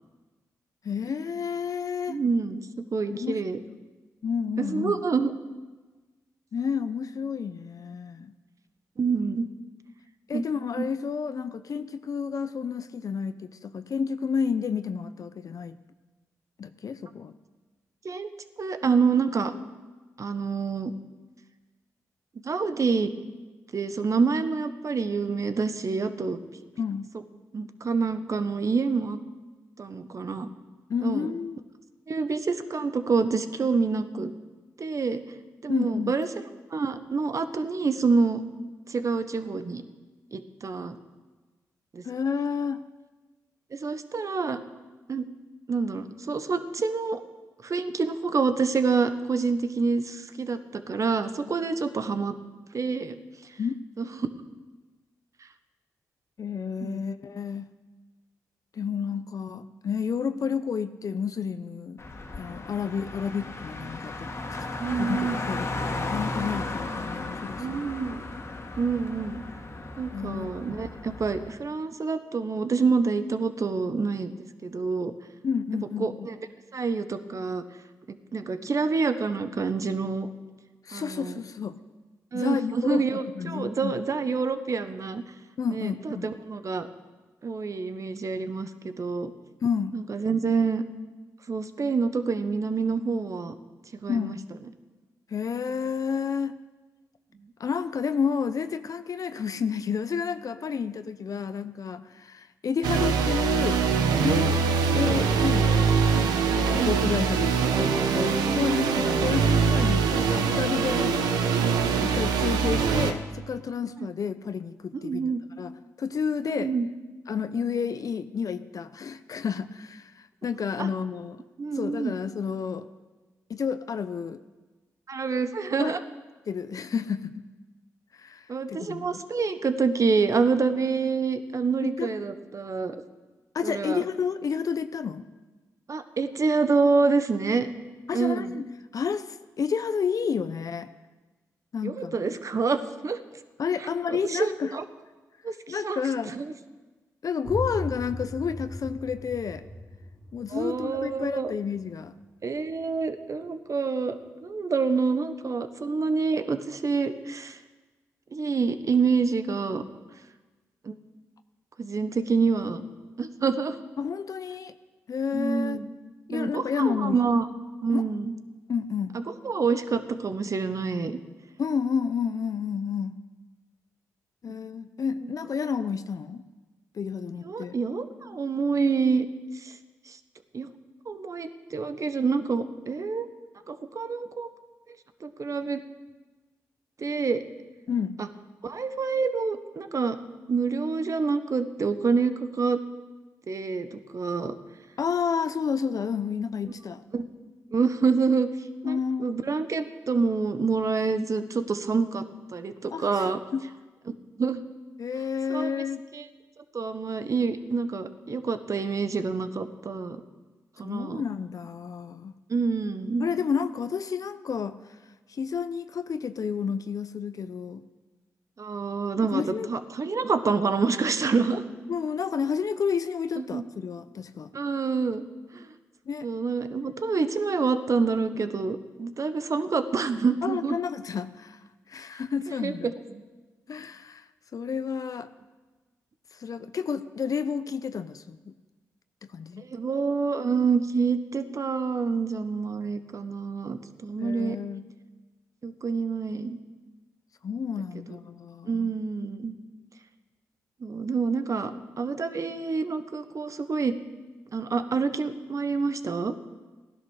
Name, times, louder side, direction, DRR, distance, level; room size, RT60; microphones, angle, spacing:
voice 1, 0.8-2.2 3.1-3.4 3.7-3.8 4.2-5.0 6.5-8.3 10.3-15.8 16.6-17.3 26.8-27.1 30.9-31.6 35.7-36.1 42.0-42.8 53.6-53.8 56.4-57.7 58.7-62.0 62.3-64.3 65.0-67.9 70.1-70.5 75.4-76.3 80.8-81.8 82.3-84.0 85.6-86.3 89.6-90.0 94.1-94.4 95.3-96.6 97.6-103.9 104.2-104.6 104.9-106.0 106.5-111.4 111.7-115.3 115.6-115.7 116.0-116.7 117.3-121.4 121.7-122.9 123.5-124.4 125.8-125.9 126.5-127.4 128.1-129.2 131.8-132.1 133.5-135.3 138.1-138.7 138.9-140.9 141.7-142.2 143.6-144.7 145.7-146.3 147.2-149.6 150.3-152.1 164.0-164.7 165.1-165.8 166.3-167.2 167.9-168.0 168.7-169.2 171.6-173.1 174.4-176.5 176.9-177.8 187.9-188.2 195.0-197.0 198.8-199.4 202.9-203.6 205.0-206.0 210.8-212.3 213.2-215.0 215.3-217.8 219.3-219.7 221.9-224.5 226.1-226.3 230.4-231.6 231.9-232.9 233.7-235.3 236.3-238.5 239.3-239.7 244.2-244.9 247.4-248.9, left 6 dB, 60° left, 11 dB, 0.7 m, -30 dB
voice 2, 2.1-3.6 4.6-5.3 9.0-9.5 10.3-10.4 10.8-10.9 18.0-18.3 18.6-19.5 20.2-20.9 22.4-23.1 23.7-26.4 27.5-29.2 29.8-30.5 31.0-31.3 32.1-34.3 34.8-35.2 35.6-36.3 36.7-38.4 38.9-39.8 40.3-41.0 41.9-42.0 43.7-44.6 45.1-45.3 45.7-47.2 47.6-52.4 52.7-53.5 54.0-54.1 56.8-57.0 64.8-65.4 67.6-68.2 68.8-69.4 70.0-74.3 74.6-75.1 76.0-76.4 76.7-77.6 78.1-80.3 80.9-81.4 82.3-85.2 85.7-86.9 87.4-89.3 89.9-90.8 91.5-93.5 93.9-94.4 106.7-106.9 114.0-114.1 114.9-115.4 116.5-116.9 120.8-120.9 121.6-122.1 125.1-126.0 128.5-133.0 133.6-134.0 135.9-137.7 138.1-138.6 141.8-143.2 144.1-144.8 145.4-146.0 146.3-146.4 150.5-151.5 152.4-154.2 154.4-157.6 158.3-159.8 160.8-160.9 161.8-162.8 163.2-163.8 165.3-165.9 166.3-167.5 167.8-168.3 169.1-171.2 175.2-175.3 177.4-179.3 179.5-179.8 180.1-180.2 180.5-180.7 181.1-183.3 183.7-184.5 185.2-185.8 187.0-187.4 188.2-188.3 188.6-190.2 190.5-192.8 193.5-194.6 197.1-197.2 197.7-202.2 202.5-203.4 204.4-204.6 205.5-205.7 206.1-206.2 206.7-210.2 210.8-211.2 212.5-213.3 218.6-219.4 219.7-221.6 223.5-223.6 224.5-225.2 225.5-225.7 226.2-230.8 232.6-233.2 239.6-244.6 245.6-246.6 248.1-248.2 248.6-249.5 250.8-251.7 252.0-253.9 254.5-256.3, right 4 dB, 50° right, 10 dB, 1.3 m, -27 dB
Car, 62.0-71.5, left 2 dB, 40° left, 2.1 m, -35 dB
sound 1, 102.8-113.1, right 6 dB, 85° right, 1.1 m, -23 dB
sound 2, 147.4-153.0, left 1 dB, 20° right, 3.2 m, -39 dB
16.0 x 11.0 x 6.5 m, 1.3 s
supercardioid pair, 45°, 7 cm